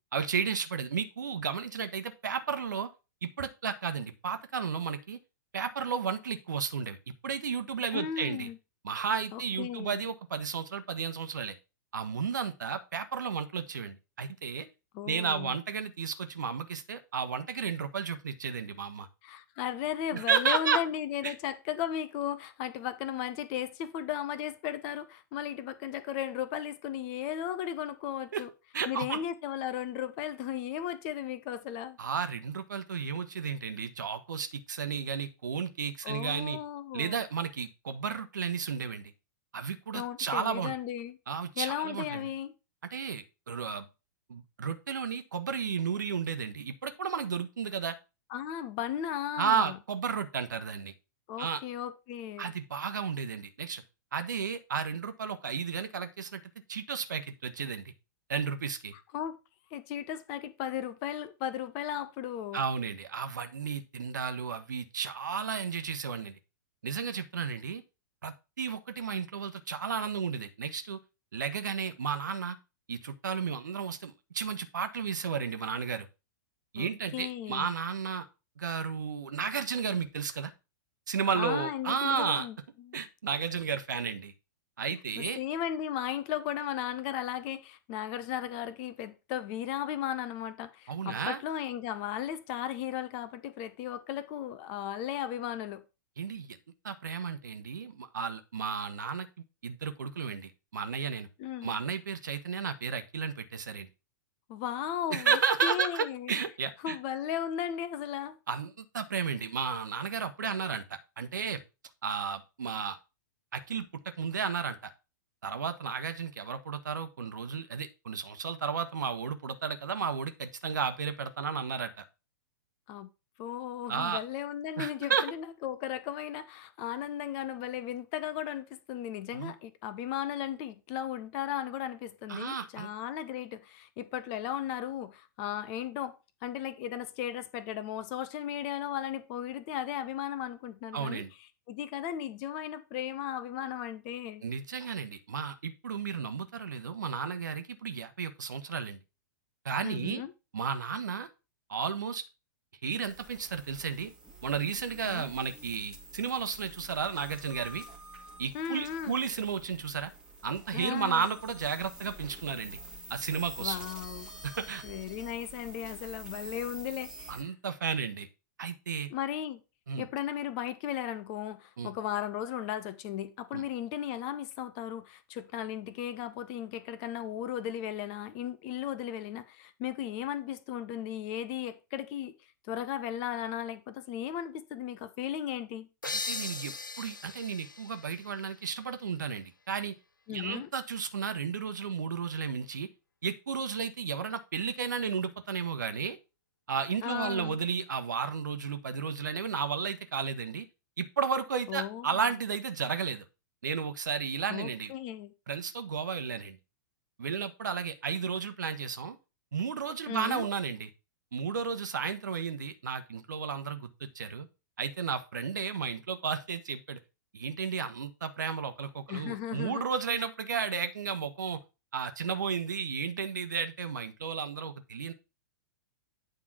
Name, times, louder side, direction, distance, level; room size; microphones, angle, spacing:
voice 1, 0.1-2.9 3.2-5.2 5.5-7.0 7.2-8.5 8.8-11.6 11.9-14.7 15.0-19.1 20.1-20.8 21.2-21.3 28.3-28.4 28.7-29.2 32.0-36.6 36.9-39.1 39.5-40.7 41.3-42.3 42.9-43.9 44.3-48.0 49.4-50.9 51.4-51.6 52.4-53.8 54.1-56.4 56.7-57.9 58.3-58.9 62.5-66.4 66.8-67.8 68.2-71.0 71.3-72.6 72.9-76.1 76.7-78.3 78.6-80.5 81.1-82.5 82.9-84.3 84.8-85.4 90.9-91.4 96.2-96.6 96.8-99.3 99.6-101.3 101.6-103.9 105.1-107.0 108.5-111.6 112.0-113.0 113.5-114.9 115.4-122.0 123.9-124.2 124.8-125.3 129.3-129.5 132.3-132.9 140.9-141.3 144.4-149.0 149.6-150.2 150.5-151.3 151.7-152.2 152.8-154.1 154.4-157.8 158.4-160.1 160.4-162.8 163.1-163.8 164.4-164.8 167.3-168.3 168.6-169.1 169.9-170.1 171.8-171.9 173.5-173.6 186.0-189.9 190.3-192.9 193.2-196.2 196.7-200.7 201.0-203.2 203.6-204.9 205.5-206.6 207.2-209.2 209.5-210.9 211.3-214.5 214.8-217.0 217.3-221.6 221.9-225.1, right 6 dB, 65° right, 1.0 m, -33 dB
voice 2, 7.9-8.6 9.3-10.0 14.9-15.6 19.2-28.5 28.9-32.0 36.0-37.2 39.9-41.2 41.6-42.5 48.3-49.8 51.3-52.5 59.1-59.4 59.7-62.6 76.8-77.7 81.4-82.6 82.9-83.0 85.2-95.8 101.4-101.7 104.5-106.3 106.8-108.4 122.9-123.1 123.4-141.2 141.7-144.4 149.8-150.3 155.0-155.3 158.5-159.2 160.7-161.2 163.6-164.3 164.8-167.4 169.1-169.6 170.0-182.3 182.7-185.9 190.3-190.7 197.0-197.6 201.7-202.1 204.5-205.3 210.1-210.4 219.1-219.8, left 11 dB, 35° left, 0.7 m, -36 dB
sound 1, 153.0-167.4, right 2 dB, 5° right, 1.6 m, -48 dB
sound 2, 186.0-189.4, left 3 dB, 80° left, 0.5 m, -39 dB
9.0 x 3.5 x 5.8 m
figure-of-eight pair, 105°, 11 cm